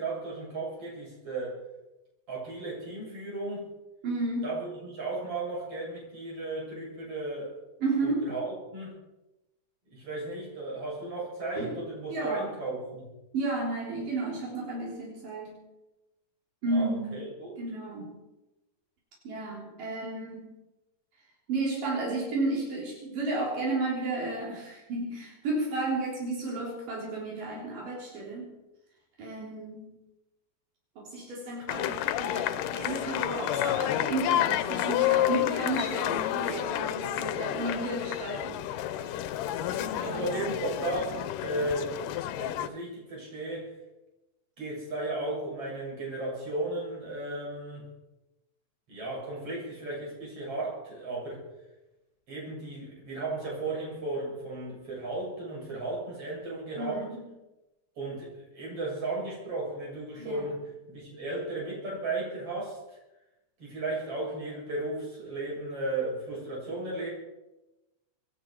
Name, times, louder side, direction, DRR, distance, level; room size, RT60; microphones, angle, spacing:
voice 1, 0.0-1.6 2.3-3.7 4.4-7.6 8.0-8.9 9.9-13.0 16.7-17.5 40.0-42.0 42.3-43.7 44.6-47.9 48.9-51.4 52.3-57.0 58.0-60.6 60.9-62.8 63.6-67.1, right 2 dB, 45° right, -4 dB, 8.1 m, -35 dB
voice 2, 4.0-4.5 7.8-8.4 11.6-11.8 12.1-12.5 13.3-15.6 16.6-17.2 17.6-18.1 19.3-20.5 21.5-28.6 29.2-30.0 31.0-38.7 39.7-40.4 56.8-57.2 60.2-60.5, right 2 dB, 85° right, -3 dB, 5.4 m, -33 dB
sound 1, 31.7-42.7, left 12 dB, 80° left, 2.3 m, -30 dB
25.5 x 11.0 x 4.8 m, 0.97 s
omnidirectional pair, 3.7 m